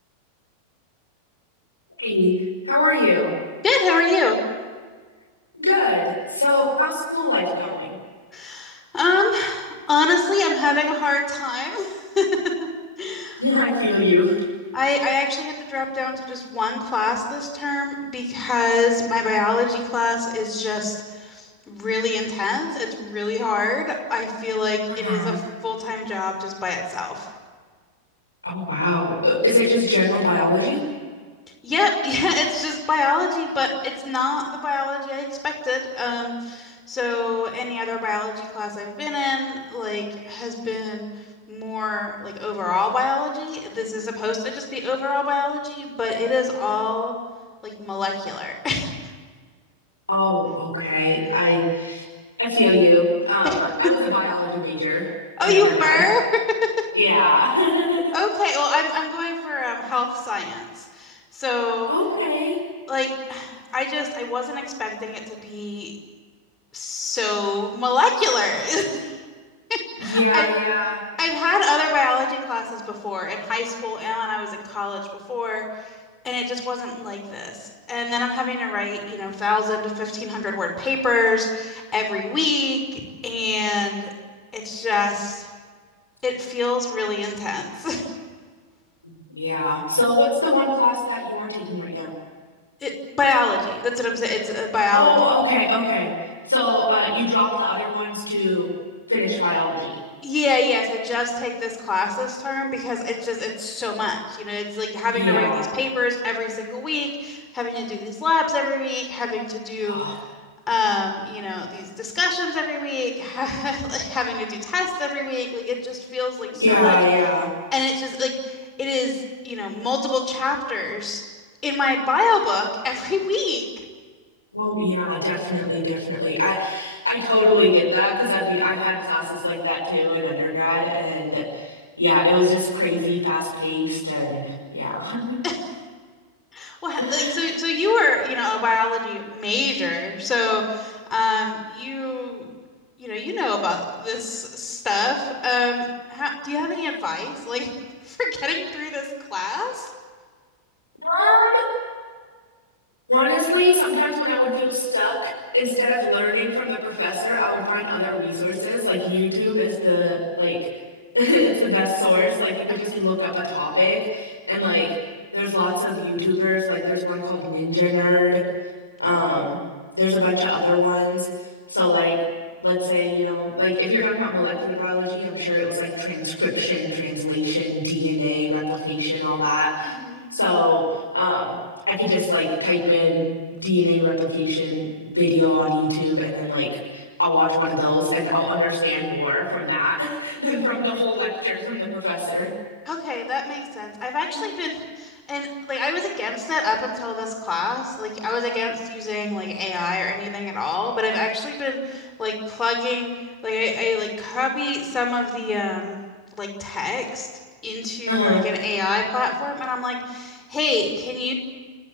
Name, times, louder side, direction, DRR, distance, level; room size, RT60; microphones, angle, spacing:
voice 1, 2.0-2.3 2.6-3.3 5.6-7.9 13.4-14.5 24.9-25.4 28.4-30.8 50.1-52.0 52.4-55.1 55.4-56.0 56.9-58.1 61.9-62.6 70.0-71.0 89.0-92.1 94.9-96.1 96.4-98.7 99.1-99.9 105.1-105.8 109.9-110.2 116.6-117.5 124.5-135.4 137.0-137.5 151.0-151.6 153.1-160.6 161.1-164.9 165.3-168.4 169.0-169.6 169.9-171.3 171.7-172.2 172.6-179.9 180.3-181.6 181.9-183.2 183.5-192.5 194.3-194.4 208.0-208.4, left 2 dB, 80° left, 4 dB, 5.9 m, -21 dB
voice 2, 3.6-4.4 8.3-12.3 12.6-12.7 13.0-13.4 14.7-27.3 31.6-41.1 41.5-47.1 47.6-48.9 53.4-53.9 55.4-56.2 56.5-56.8 58.1-61.9 62.9-65.9 66.7-69.2 69.7-70.5 71.2-75.0 75.3-75.9 76.2-84.1 84.5-85.5 86.2-88.1 92.8-95.1 100.2-110.2 110.7-117.0 117.7-119.2 119.4-121.2 121.6-123.6 135.4-135.6 136.5-142.5 143.0-147.7 148.0-149.9 162.7-163.0 179.8-180.3 192.9-203.1 203.4-206.0 206.4-207.3 207.6-211.3, left 3 dB, 20° left, 4 dB, 5.7 m, -25 dB
30.0 x 20.5 x 8.6 m, 1.5 s
figure-of-eight pair, 90°, 0 cm